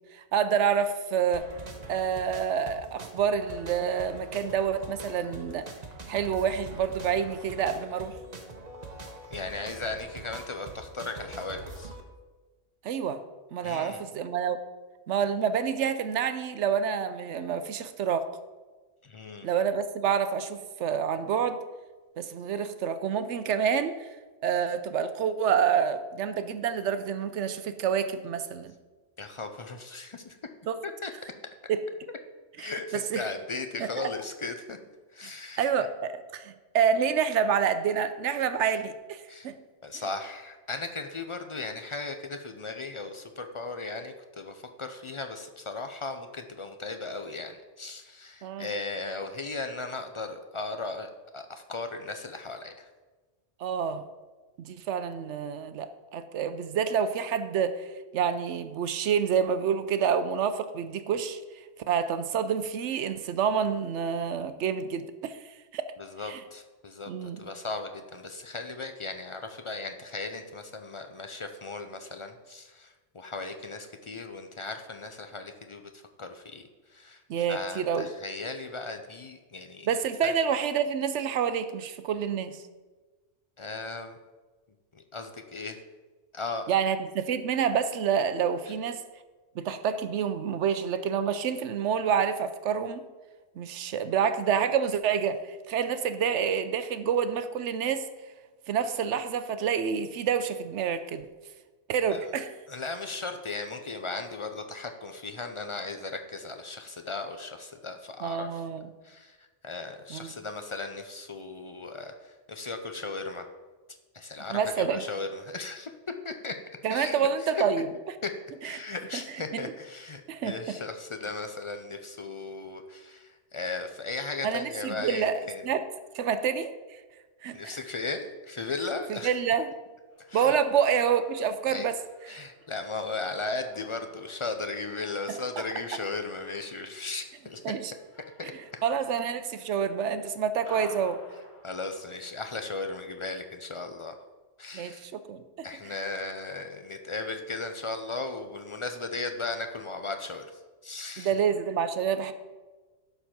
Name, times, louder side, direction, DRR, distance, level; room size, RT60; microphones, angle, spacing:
voice 1, 0.1-1.5 1.9-5.7 6.1-8.2 12.8-13.2 13.5-14.6 15.1-18.3 19.4-21.6 22.2-24.1 24.4-28.7 30.7-30.8 31.7-31.8 32.6-32.7 33.1-33.2 33.8-34.1 35.6-39.5 48.4-48.7 53.6-54.0 54.6-55.9 56.1-57.9 58.1-61.4 61.9-65.4 65.7-65.9 66.2-66.4 67.1-67.4 77.3-78.1 79.9-82.6 86.7-89.0 89.6-93.0 93.6-98.0 98.7-101.2 101.9-102.5 108.2-108.9 110.1-110.3 114.5-115.0 116.8-118.2 118.6-118.8 119.5-119.7 120.3-120.8 124.4-125.8 126.1-126.7 127.4-127.8 129.1-129.7 130.3-132.0 132.3-132.4 135.3-135.6 137.6-137.9 138.4-138.5 138.8-141.2 144.7-145.9 151.2-152.3, right 7 dB, 75° right, 11 dB, 0.9 m, -28 dB
sound 1, 1.3-12.0, right 2 dB, 40° right, 1.0 m, -44 dB
voice 2, 9.3-11.9 13.6-14.0 19.0-19.5 29.2-30.4 30.8-31.1 32.6-34.8 35.1-35.7 39.3-39.5 39.8-52.9 66.0-76.6 76.9-80.3 83.6-84.2 84.9-85.8 86.3-86.7 102.1-102.2 102.7-108.6 109.0-113.5 114.1-115.9 116.2-116.6 116.9-117.5 118.2-118.3 118.6-125.7 127.5-129.3 130.3-130.5 131.7-131.9 132.3-137.6 138.4-138.5 141.6-144.1 144.6-145.1 145.6-150.5 150.8-151.4, left 3 dB, 45° left, 6 dB, 0.4 m, -36 dB
sound 2, 130.1-142.1, left 1 dB, 10° left, 3.4 m, -53 dB
11.5 x 4.6 x 5.8 m, 1.3 s
omnidirectional pair, 1.2 m